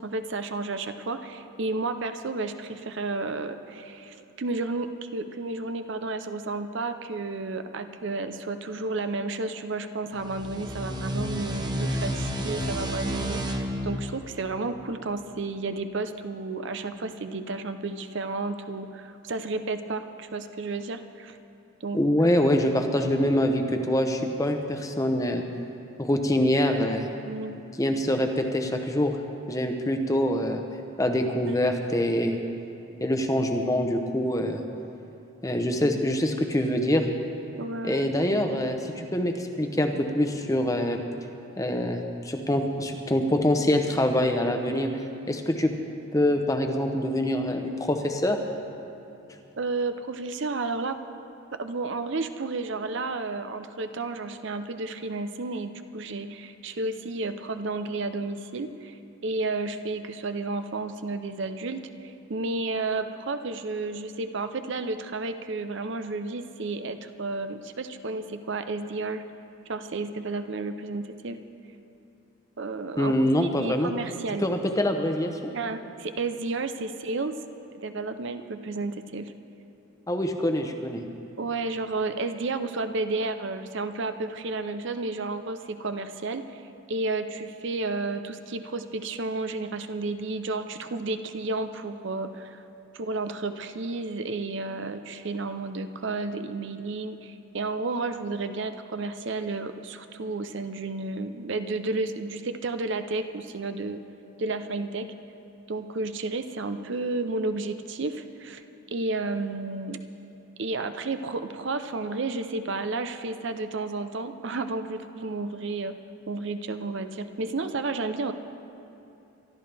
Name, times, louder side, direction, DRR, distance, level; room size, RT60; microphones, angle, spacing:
voice 1, 0.0-21.4 21.8-22.0 27.2-27.5 31.5-31.6 37.6-38.1 49.6-51.0 51.5-69.2 69.7-71.4 72.6-73.2 73.6-74.5 75.5-77.4 77.7-79.3 81.4-86.6 86.9-92.6 92.9-104.0 104.4-105.1 105.7-108.6 108.9-110.0 110.6-116.0 116.3-118.3, right 3 dB, 55° right, 9 dB, 0.6 m, -32 dB
sound 1, 10.1-15.5, equal, 20° right, 0.8 m, -31 dB
voice 2, 21.9-25.4 26.0-27.1 27.8-29.2 29.5-30.6 31.0-32.4 33.0-34.6 35.4-37.1 37.8-41.0 41.6-44.9 45.3-45.7 46.1-48.4 73.0-73.9 74.4-75.5 80.1-81.0, left 1 dB, 15° left, 5 dB, 0.8 m, -25 dB
24.5 x 12.0 x 3.4 m, 2.8 s
head